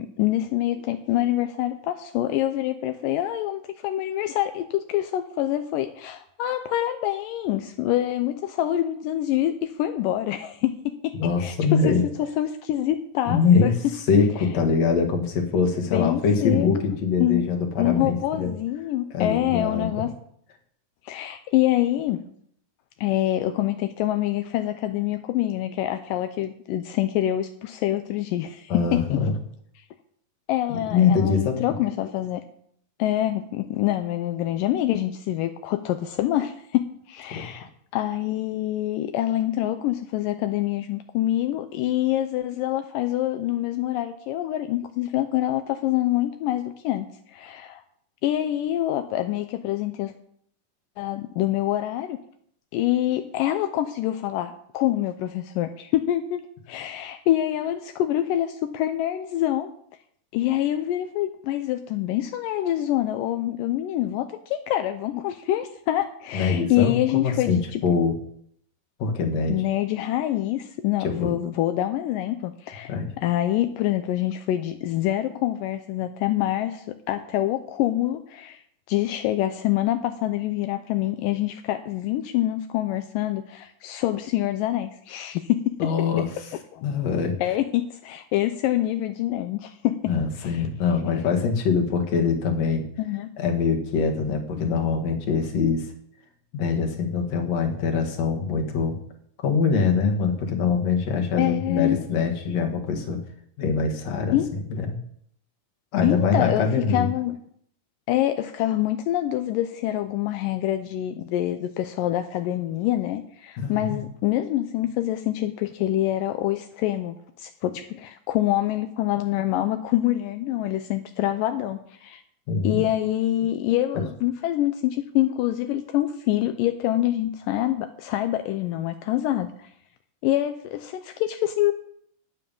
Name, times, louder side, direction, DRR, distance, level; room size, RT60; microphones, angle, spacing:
voice 1, 0.0-11.5 11.9-13.7 15.9-16.7 17.2-17.5 17.8-20.1 21.0-22.2 23.0-29.0 30.5-32.4 33.0-47.8 48.2-50.1 51.0-52.2 52.7-59.7 60.3-67.8 69.5-72.9 73.2-78.6 78.9-85.9 86.7-86.9 87.4-90.1 90.4-90.5 91.1-91.5 93.0-93.3 101.4-102.0 104.3-104.5 106.0-107.4 108.1-122.2 122.6-129.7 130.2-131.7, left 13 dB, 80° left, 8 dB, 2.3 m, -26 dB
voice 2, 11.2-12.0 13.3-18.5 19.1-19.9 28.7-29.4 30.7-31.6 37.3-37.4 66.3-68.2 69.0-69.5 71.0-71.3 72.9-73.1 85.8-86.5 86.8-87.3 90.1-92.8 93.4-95.9 96.5-98.9 99.4-103.2 103.6-105.0 105.9-107.1 113.6-114.0 122.5-122.8, left 5 dB, 55° left, 2 dB, 2.8 m, -23 dB
14.5 x 9.3 x 5.4 m, 0.66 s
omnidirectional pair, 3.9 m